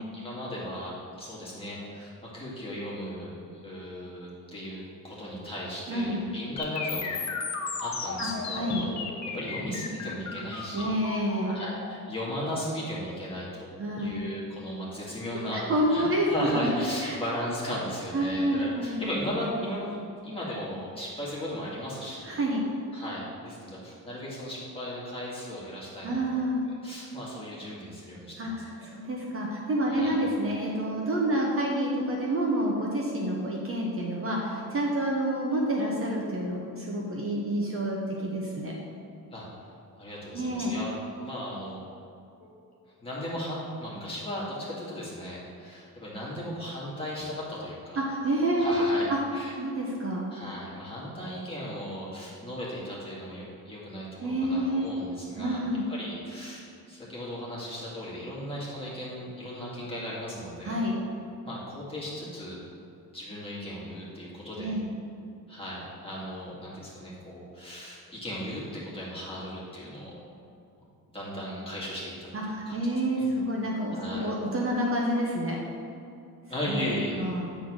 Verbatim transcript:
うん、今までは、そうですね、ま、空気を読む、うっていうことに対して、うん。敏感な部分があったんですけあ、はい。ど、やっぱり読み過ぎてもいけないええし、ええええ。はい、読まなすぎてもいけないといはい。う、この、ま、絶妙な、ほんとですはいはい、よね。バランス感ですようね。だから、やっぱーん。今ま今ま今でも失敗することもありますし、はい。はい、ですけど、なるべくその失敗の回数は減らしたいあなと思って、あ。まあ、そういう準備をするようにしてあ、ますね。そうですか。でもあれはい。なんですね、えっと、どんな会議とかでも、もうご自身のこう意見っていうのは、ちゃんとあの、持ってらっしゃるというのすごくいい印象的ですね。あ、ありがとうございます。いええ。や、まあ、あのなんでもはま、昔はどっちかというとですね、やっぱりなんでもこう反対したかったというあ、か、へえ、はい。あ、そうですか。はい、ま、反対意見を述べていたというのもよ良くないところかなと思うんええ、ですが、やっはい。ぱり先ほどお話しした通りで、いろんな人の意見いろんな見解がありますので、はい。ま、肯定しつつ、自分の意見を言うっていうことで、ええ。はい、あの、なんていうんすかね、こう、意見を言うってことへのハードルっていうのを、だんだん解消していったっあ、ていう感じですへえ、ね。すごいなんか、おすごはい。お大人な感じですね。あ、いえいそうですえいえ。か。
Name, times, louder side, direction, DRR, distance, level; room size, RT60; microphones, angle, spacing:
voice 1, 0.0-7.2 7.8-8.9 9.3-10.9 11.4-13.6 14.0-15.6 15.9-20.0 20.2-22.4 22.9-26.4 26.8-28.9 29.9-30.2 39.3-39.5 40.0-40.9 41.2-41.8 42.4-42.5 43.0-48.0 48.6-49.5 50.3-55.6 55.9-60.8 61.4-62.6 63.1-64.8 65.5-70.1 71.1-72.3 72.7-72.8 73.2-73.3 73.9-74.3 76.5-77.2, equal, 15° left, -7 dB, 2.0 m, -36 dB
voice 2, 5.9-6.2 8.2-8.8 10.7-11.5 13.8-14.2 15.5-16.7 17.0-17.2 18.1-19.2 22.2-22.7 26.0-26.6 28.4-38.7 40.3-40.7 48.0-49.2 49.6-50.3 54.2-54.9 55.4-55.8 60.6-60.9 64.6-64.8 72.3-75.6 76.7-77.4, right 1 dB, 35° right, -2 dB, 0.9 m, -28 dB
sound 1, 6.6-14.5, left 5 dB, 50° left, 0.8 m, -36 dB
9.2 x 3.9 x 6.2 m, 2.6 s
wide cardioid pair, 175°, 36 cm